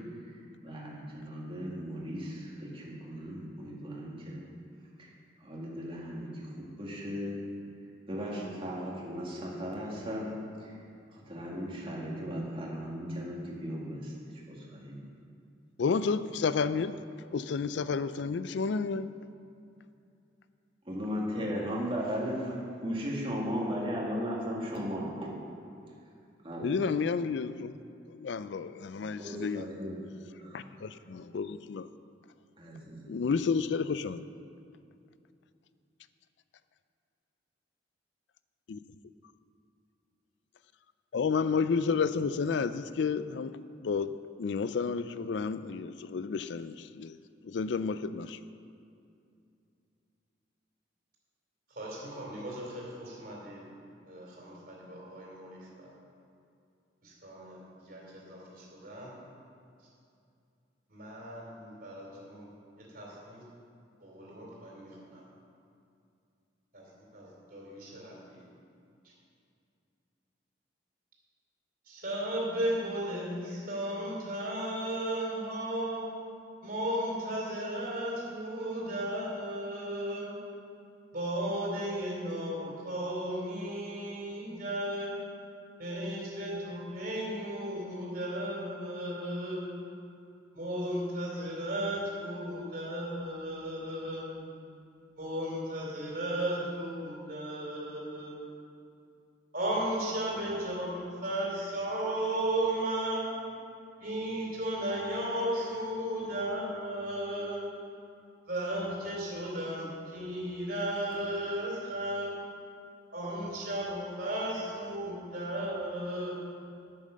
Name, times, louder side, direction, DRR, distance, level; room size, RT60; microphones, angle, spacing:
voice 1, 0.6-4.4 5.0-5.1 5.4-7.4 8.1-10.3 10.6-10.7 11.1-15.1 20.9-22.6 22.8-25.3 26.4-26.8 29.2-30.0 30.4-30.7 32.6-33.2, equal, 30° right, -4 dB, 2.1 m, -36 dB
voice 2, 15.8-17.0 17.3-19.2 26.6-27.7 28.1-29.7 30.5-31.9 33.1-34.2 38.7-38.8 41.1-43.6 43.8-47.2 47.4-48.4, left 5 dB, 70° left, 13 dB, 0.4 m, -31 dB
voice 3, 51.8-53.6 54.1-55.9 57.0-59.2 60.9-62.5 62.9-63.4 64.0-65.2 66.7-66.8 67.1-68.4 71.9-76.2 76.6-80.4 81.1-85.2 85.8-89.8 90.5-94.4 95.2-98.4 99.5-103.3 104.0-107.7 108.5-112.4 113.1-116.3, right 1 dB, 50° right, -3 dB, 3.2 m, -35 dB
9.0 x 8.7 x 6.5 m, 2.5 s
head